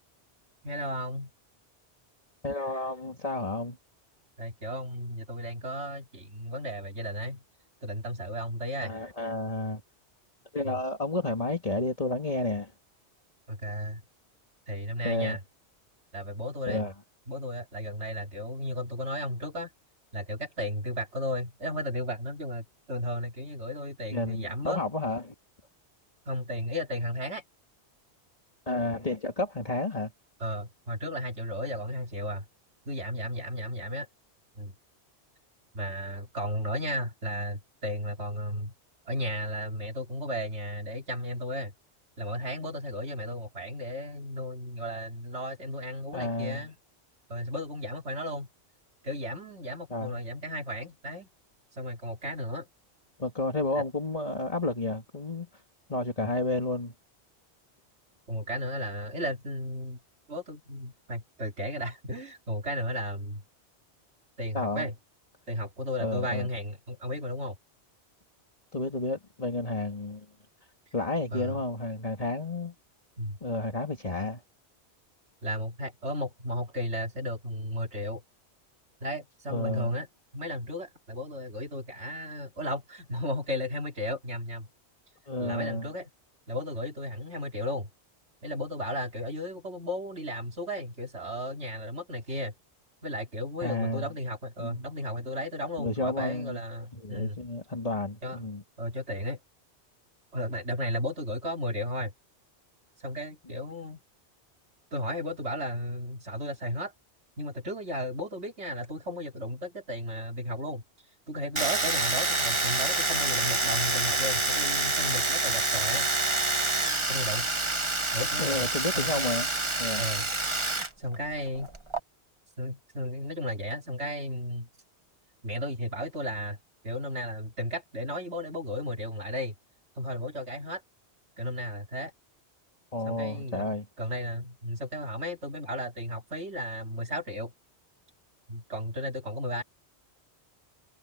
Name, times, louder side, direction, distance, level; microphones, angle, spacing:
voice 1, 0.6-1.3 4.4-7.4 7.8-8.9 10.6-10.7 13.5-14.0 14.7-15.4 16.1-16.8 17.3-19.7 20.1-24.8 26.3-27.4 30.4-32.4 32.9-34.1 34.6-34.7 35.7-38.7 39.1-41.7 42.2-46.8 47.3-48.5 49.0-51.3 51.7-52.7 53.7-53.8 56.2-56.3 58.3-60.0 60.3-63.4 64.4-64.9 65.5-67.6 71.3-71.5 73.2-73.4 75.4-78.2 79.0-80.1 80.3-84.7 85.4-86.1 86.5-87.9 88.4-92.5 93.0-97.4 98.2-98.4 98.8-99.4 100.3-102.1 103.0-104.0 104.9-106.9 107.4-110.8 111.3-116.1 117.1-117.5 118.1-119.5 120.0-120.2 121.0-121.7 122.6-124.7 125.4-126.6 126.8-129.5 130.0-130.8 131.4-132.1 133.0-133.7 134.0-137.5 138.5-139.6, left 1 dB, 75° right, 3.9 m, -34 dB
voice 2, 2.4-3.8 8.8-9.8 10.5-12.7 15.0-15.4 16.7-16.9 24.1-25.3 28.7-30.1 46.1-46.6 49.9-50.2 53.2-55.5 55.9-56.9 64.5-64.9 66.0-66.5 68.7-70.3 70.9-72.7 73.4-74.4 79.5-80.0 85.3-85.9 93.6-94.1 94.6-94.8 95.8-96.6 97.0-98.6 118.4-119.5 119.8-120.1 132.9-133.9, left 2 dB, 30° left, 2.5 m, -31 dB
Domestic sounds home sounds, 111.6-120.9 121.1-122.0, right 2 dB, 25° right, 1.5 m, -27 dB
omnidirectional pair, 1.2 m